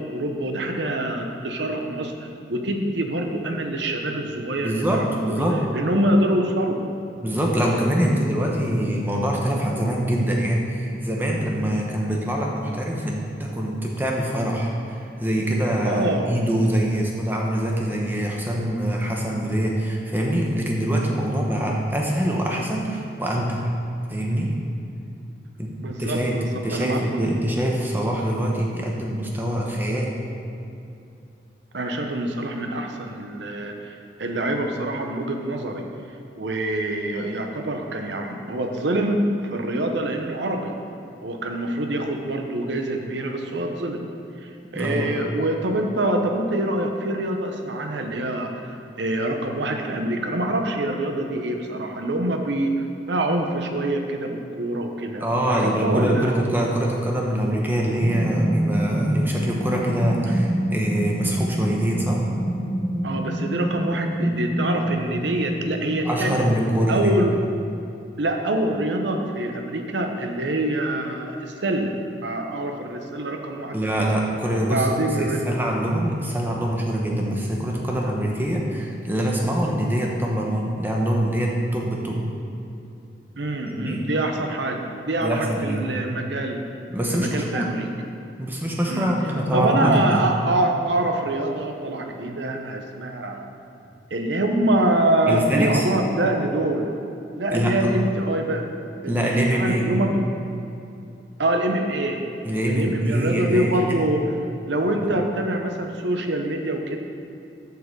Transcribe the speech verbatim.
اوروبا، وده حاجه تشرف مصر وتدي برضه امل للشباب الصغير بالظبط بالظبط ان هم يقدروا يوصلوا. بالظبط. لو كمان انت دلوقتي الموضوع اختلف عن زمان جدا يعني. زمان لما كان بيطلع لك محترف انت كنت بتعمل فرح زي كده، اه ميدو، زي اسمه ده عمرو زكي، زي حسام حسن، زي فاهمني. لكن دلوقتي الموضوع بقى اسهل واحسن وامتع، فاهمني. انت بالظبط شايف انت بالظبط انا شايف معاك. انت شايف صلاح دلوقتي بيقدم مستوى خيالي. انا شايف ان صلاح من احسن ال- اللعيبه بصراحه من وجهه نظري، ويعتبر كان يعني هو اتظلم في الرياضه لانه عربي. هو كان المفروض ياخد برضه جائزه كبيره بس هو اتظلم. اه. إيه وطب انت طب انت ايه رايك في رياضه اسمع عنها اللي هي إيه رقم واحد في امريكا؟ انا ما اعرفش هي الرياضه دي ايه بصراحه، اللي هم بي- فيها عنف شويه كده بالكوره وكده، اه تعرفها كرة كرة ولا؟ الق- كرة القدم الأمريكية اللي هي بيبقى شكل الكرة كده، إيه، مسحوق شويتين، صح؟ اه بس دي رقم واحد، دي تعرف ان ديت لا هي أشهر من التاني. الكورة دي. اول لا اول رياضه في امريكا اللي هي السله، اعرف ان السله رقم واحد لا لا، كرة بص بس تعظيم السلة الرياضه. عندهم السلة عندهم مشهورة جدا، بس كرة القدم الأمريكية اللي أنا أسمعه إن ديت نمبر واحد، دي عندهم ديت توب التوب. امم فاهمني؟ دي احسن حاجه، دي دي اعلى حاجه أحسن في حاجة. المجال، بس في مش المجال في مشهورة. امريكا. بس مش مشهورة امم عندنا طب طبعا انا كرة القدم. أع- اعرف رياضه طالعه جديده اسمها اللي هم كاليستانكس. بيلعبوها بدقن دول، لا اللي هي لا الام تي اي بقى، لا ال اسمها إيه؟ اللي هم ام ام بي اه الام ام اي. ال الام ام اي الرياضه دي ام ام اي برضو لو انت بتابع مثلا سوشيال ميديا وكده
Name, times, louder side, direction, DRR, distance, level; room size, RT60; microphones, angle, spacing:
voice 1, 0.0-5.4 5.7-6.9 8.0-8.3 15.8-16.3 25.8-27.3 31.7-35.9 36.4-40.7 41.2-44.0 44.4-48.6 49.0-56.3 63.0-66.5 66.9-67.4 68.2-71.9 72.2-74.1 74.7-75.5 83.4-86.6 87.1-87.9 88.9-89.1 89.5-93.5 94.1-96.9 97.4-98.7 99.0-100.3 101.4-102.2 102.7-104.3 104.7-107.0, right 1 dB, 80° right, 4 dB, 0.9 m, -25 dB
voice 2, 4.6-5.6 7.2-23.7 24.1-24.5 25.6-25.7 26.0-30.1 44.7-45.1 55.2-62.2 66.0-67.1 73.7-74.9 75.2-82.2 83.7-84.0 85.2-85.9 86.9-87.7 88.4-90.2 95.3-95.9 97.5-97.9 99.1-99.8 102.4-103.9 105.0-105.1, right 1 dB, 10° right, -1 dB, 1.0 m, -24 dB
sound 1, 58.0-66.0, equal, 30° left, 1.0 m, -27 dB
7.7 x 5.7 x 6.6 m, 2.7 s
head